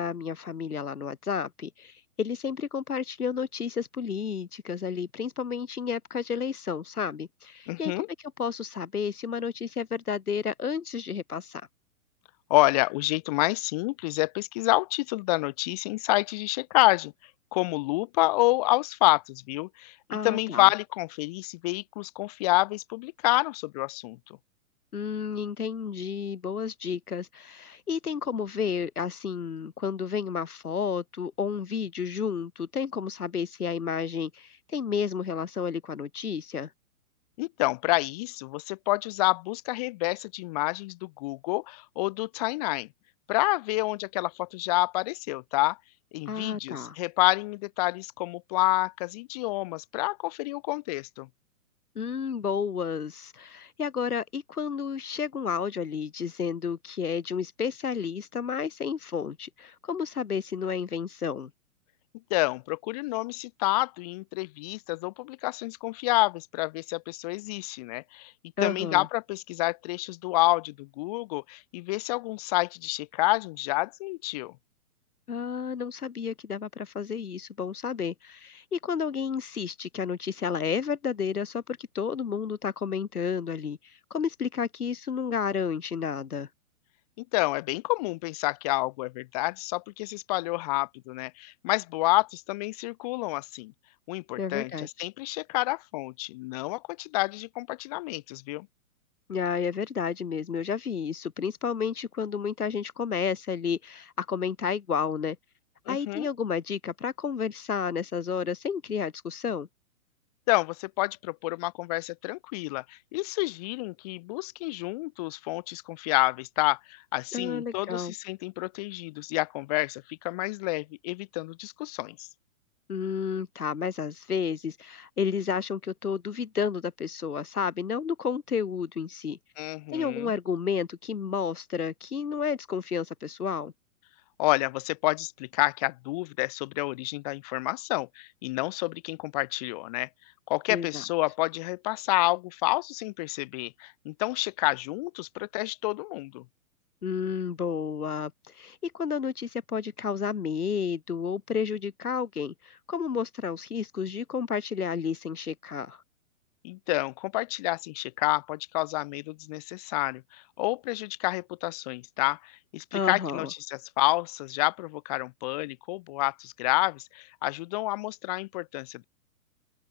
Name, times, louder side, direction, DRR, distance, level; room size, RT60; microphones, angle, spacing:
voice 1, 0.0-8.0 8.4-11.6 20.1-20.7 24.9-36.7 46.3-47.0 51.9-61.5 68.6-69.1 75.3-86.5 94.4-94.9 99.3-105.4 105.9-109.7 117.3-118.1 122.9-129.4 129.9-133.7 140.7-141.0 147.0-156.0 162.9-163.5, left 7 dB, 85° left, 6.4 m, -31 dB
voice 2, 7.7-8.1 12.5-17.1 17.5-24.4 37.4-42.9 43.3-45.8 46.1-51.3 62.3-68.3 68.6-74.5 87.2-93.7 94.1-98.7 105.9-106.3 110.5-122.3 129.6-130.3 134.4-140.1 140.5-146.4 156.6-169.0, left 22 dB, 25° left, 0.9 m, -28 dB
open air
hypercardioid pair, 150°, 44 cm